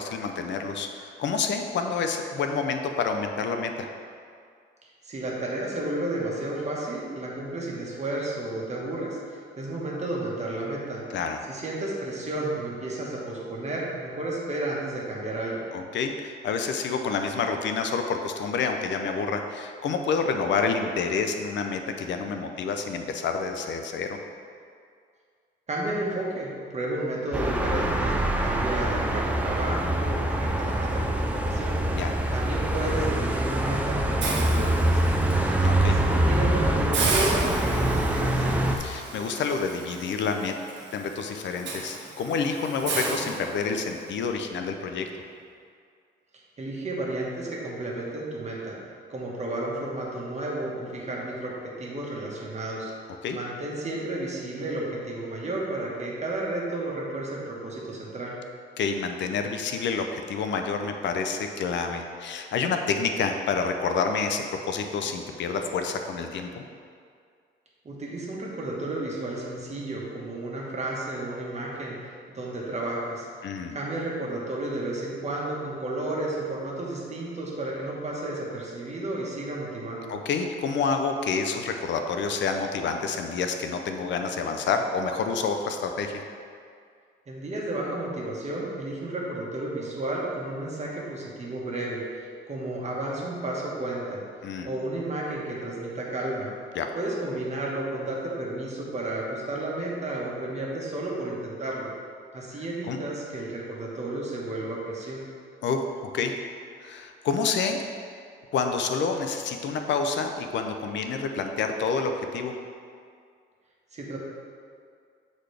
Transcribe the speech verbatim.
fácil mantenerlos. ¿Cómo sé cuándo es buen momento para aumentar la meta? Si la tarea se vuelve demasiado fácil, la cumples sin esfuerzo o te aburres, es momento de aumentar la meta. Claro, Si sientes presión o empiezas a posponer, mejor espera antes de cambiar algo. ok. A veces sigo con la misma rutina solo por costumbre, aunque ya me aburra. ¿Cómo puedo renovar el interés en una meta que ya no me motiva sin empezar desde cero? Cambia el enfoque, prueba un método diferente, cambia el tiempo de trabajo o repite tareas pequeñas. Ya, También puedes definir una meta mensual de diez minutos. ok. Así mantienes la motivación aunque no te motives. Me gusta lo de dividir la meta en retos diferentes. ¿Cómo elijo nuevos retos sin perder el sentido original del proyecto? Elige variantes que complementen tu meta, como probar un formato nuevo o fijar microobjetivos relacionados. ¿Ok? Mantén siempre visible el objetivo mayor para que cada reto refuerce el propósito central. Ok, mantener visible el objetivo mayor me parece clave. ¿Hay una técnica para recordarme ese propósito sin que pierda fuerza con el tiempo? Utiliza un recordatorio visual sencillo, como una frase o una imagen donde trabajas. Mm, Cambia el recordatorio de vez en cuando con colores o formatos distintos para que no pase desapercibido y siga motivando. ok, ¿cómo hago que esos recordatorios sean motivantes en días que no tengo ganas de avanzar o mejor uso otra estrategia? En días de baja motivación, elige un recordatorio visual con un mensaje positivo breve, como avanza un paso cuenta, o Mm, una imagen que transmita calma. ya. Puedes combinarlo con darte permiso para ajustar la meta o premiarte solo por intentarlo. Así ¿Cómo? evitas que el recordatorio se vuelva presión. Oh, ok. ¿Cómo sé cuando solo necesito una pausa y cuando conviene replantear todo el objetivo? Si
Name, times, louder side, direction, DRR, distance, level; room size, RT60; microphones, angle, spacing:
voice 1, 0.0-3.9 11.1-11.4 15.7-24.2 31.9-32.1 35.6-36.0 38.8-40.5 40.9-45.1 53.2-53.4 58.8-66.6 73.4-73.7 80.1-86.2 94.4-94.7 96.7-96.9 102.9-103.0 105.6-105.8 106.1-106.3 106.8-107.8 108.5-112.6, left 5 dB, 65° left, 5 dB, 0.5 m, -28 dB
voice 2, 5.0-11.1 11.5-15.7 25.7-31.9 32.3-35.5 35.8-38.7 46.6-48.8 49.1-52.9 53.3-58.4 67.8-73.3 73.7-80.1 87.3-94.2 94.6-96.5 96.9-101.9 102.3-105.3 113.9-114.2, right 2 dB, 35° right, -3 dB, 1.4 m, -32 dB
sound 1, 27.3-38.8, right 1 dB, 5° right, 0.5 m, -25 dB
Hiss, 34.2-35.3 35.8-36.0 36.3-36.4 36.9-44.0, right 3 dB, 65° right, 1.3 m, -33 dB
8.0 x 4.0 x 3.3 m, 2.2 s
cardioid pair, 90°, 20 cm